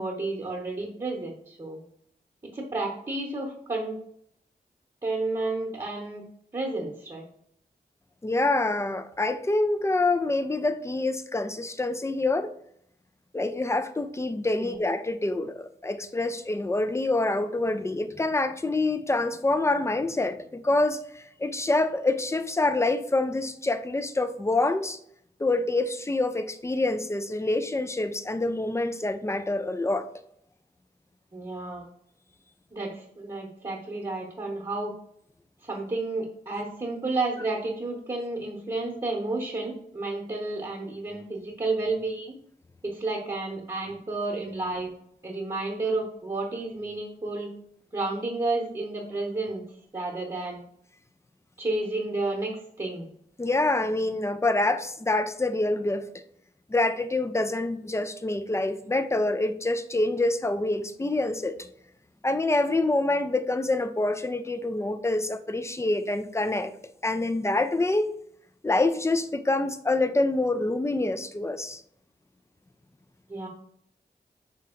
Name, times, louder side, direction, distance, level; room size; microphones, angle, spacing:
voice 1, 0.0-1.8 2.4-4.0 5.0-6.3 6.5-7.2 14.5-14.8 31.3-31.8 32.7-34.9 35.6-42.4 42.8-44.9 45.2-47.5 47.9-49.6 49.9-50.6 51.6-53.1 73.3-73.5, right 2 dB, 25° right, 1.0 m, -31 dB
voice 2, 8.2-12.5 13.3-25.0 25.4-30.2 53.4-56.1 56.7-61.7 62.2-66.7 67.0-68.1 68.6-71.8, left 2 dB, 15° left, 0.4 m, -26 dB
3.2 x 2.8 x 3.7 m
cardioid pair, 40°, 18 cm